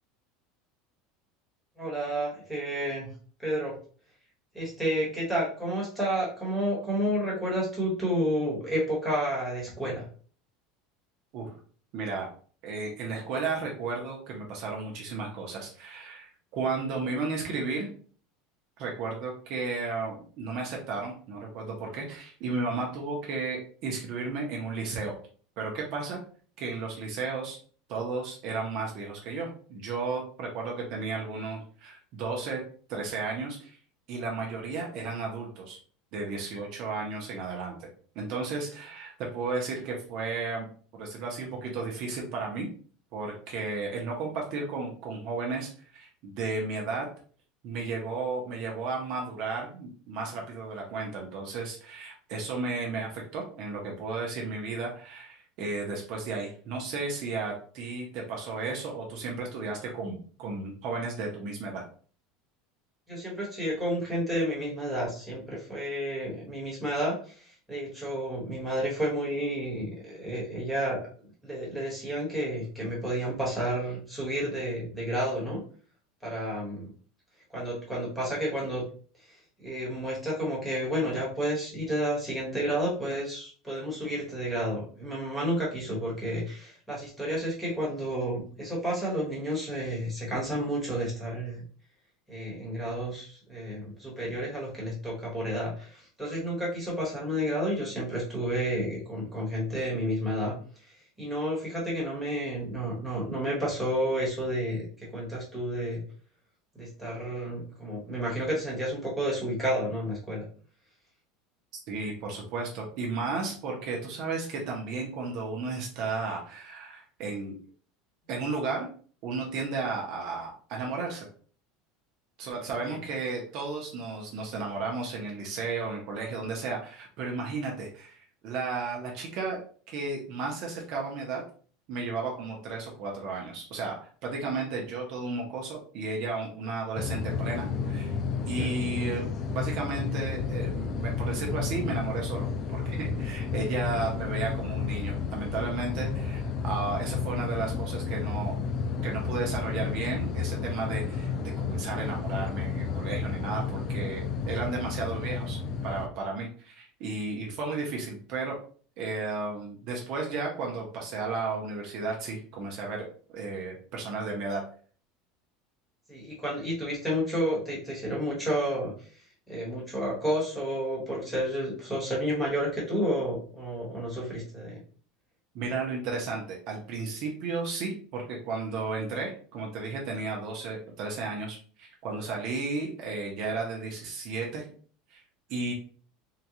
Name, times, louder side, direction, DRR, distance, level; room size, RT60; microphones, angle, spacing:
voice 1, 1.8-3.1 3.4-3.7 4.5-10.0 63.1-75.6 76.2-76.9 77.5-78.8 79.2-91.6 92.3-100.5 100.8-104.9 105.1-106.0 106.7-110.4 122.9-123.0 138.6-138.7 166.1-174.8, equal, ahead, -5 dB, 1.3 m, -31 dB
voice 2, 11.9-12.3 12.6-17.9 18.8-25.1 25.6-26.2 26.6-27.6 27.9-32.6 32.9-33.8 34.1-35.8 36.1-37.9 38.2-40.7 40.9-42.7 43.1-47.1 47.6-61.8 111.9-117.5 118.3-118.9 119.2-121.3 122.4-129.6 129.9-131.4 131.9-138.2 138.5-148.5 149.0-158.6 159.0-163.0 163.3-164.6 175.5-184.6 185.1-185.2 185.5-185.7, right 4 dB, 45° right, -1 dB, 0.7 m, -34 dB
sound 1, 137.0-156.1, left 5 dB, 30° left, 0.4 m, -31 dB
3.7 x 2.3 x 2.9 m, 0.43 s
cardioid pair, 170°, 0 cm